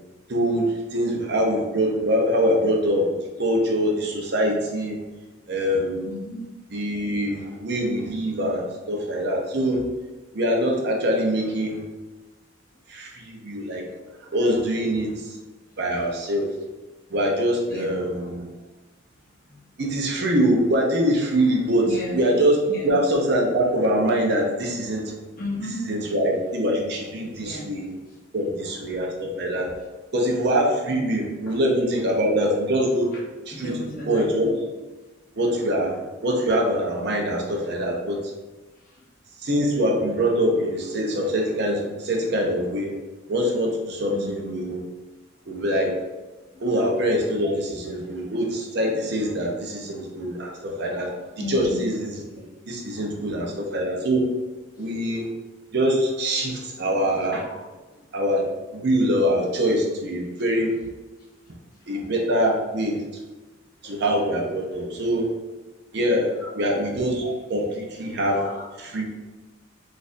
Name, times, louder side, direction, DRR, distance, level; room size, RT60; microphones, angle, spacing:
voice 1, 0.3-3.1 3.4-5.0 5.5-6.1 6.7-9.8 10.3-11.8 12.9-13.9 14.3-15.4 15.8-16.5 17.1-18.5 19.8-25.1 25.8-27.9 28.3-29.7 30.1-33.1 33.5-34.5 35.4-38.3 39.4-42.9 43.3-44.8 45.5-45.9 46.6-51.1 51.5-52.2 52.7-54.3 54.8-55.3 55.7-57.6 58.1-58.4 58.7-60.7 61.9-63.0 63.8-65.3 65.9-68.4 68.8-69.1, equal, 50° right, 0 dB, 0.6 m, -24 dB
voice 2, 6.0-6.4 17.7-18.0 19.5-19.6 21.8-22.2 22.7-22.9 25.4-25.8 27.4-27.7 30.1-30.2 30.9-31.1 31.5-31.6 33.5-34.6 44.1-44.4 46.6-46.7 51.4-51.8 52.8-53.4 66.4-66.8 68.2-68.6, left 2 dB, 40° left, -4 dB, 0.9 m, -35 dB
4.2 x 2.5 x 2.5 m, 1.2 s
head